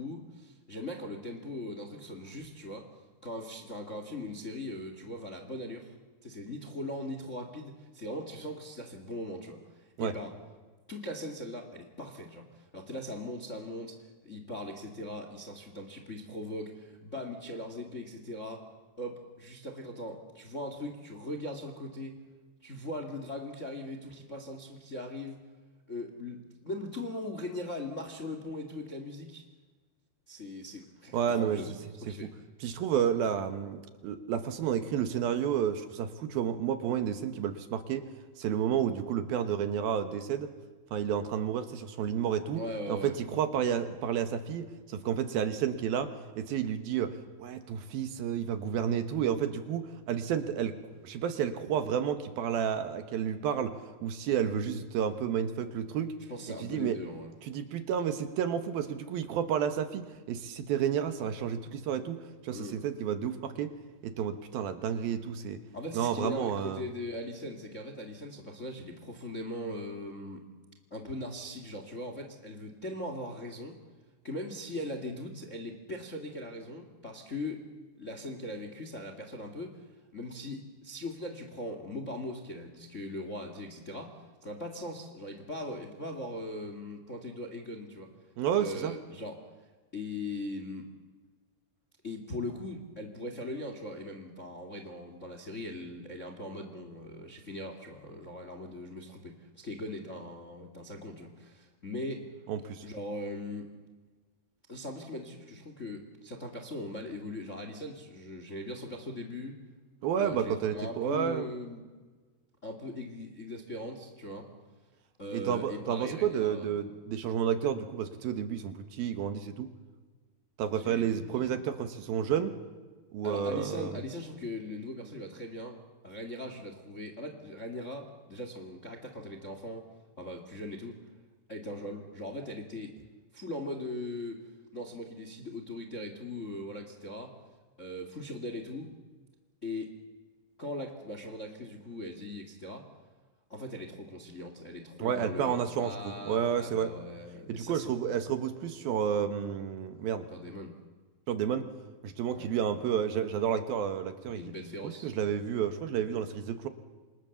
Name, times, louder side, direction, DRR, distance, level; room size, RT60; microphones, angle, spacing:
voice 1, 0.0-2.9 3.2-5.9 6.2-10.3 10.9-18.6 19.0-22.2 22.6-25.5 25.9-29.4 30.3-31.7 32.0-32.3 42.5-43.1 56.3-57.3 62.5-62.8 65.7-70.4 70.9-73.8 74.2-77.6 78.0-79.8 80.1-88.1 88.6-89.5 89.9-90.9 92.0-102.3 102.8-103.7 104.7-109.6 110.1-111.8 112.6-114.5 115.2-116.8 120.7-121.6 123.2-125.8 126.0-129.9 130.2-131.0 131.5-132.9 133.3-137.4 137.8-138.9 139.6-139.9 140.6-142.9 143.5-147.9 150.3-150.7 152.3-152.5 154.3-155.1, left 1 dB, 30° left, 6 dB, 1.4 m, -40 dB
voice 2, 31.1-31.6 32.1-32.3 32.6-38.1 38.4-40.5 40.9-42.6 42.9-50.8 51.0-56.1 56.6-57.0 57.5-62.2 62.4-63.7 64.0-65.6 65.9-66.8 88.4-88.9 102.5-102.9 110.0-111.5 115.3-119.7 120.6-122.6 123.1-123.9 145.0-146.9 147.5-150.3 151.3-151.7 152.0-154.4 154.8-156.7, right 8 dB, 70° right, 8 dB, 3.0 m, -31 dB
28.0 x 27.0 x 7.1 m, 1.3 s
omnidirectional pair, 4.7 m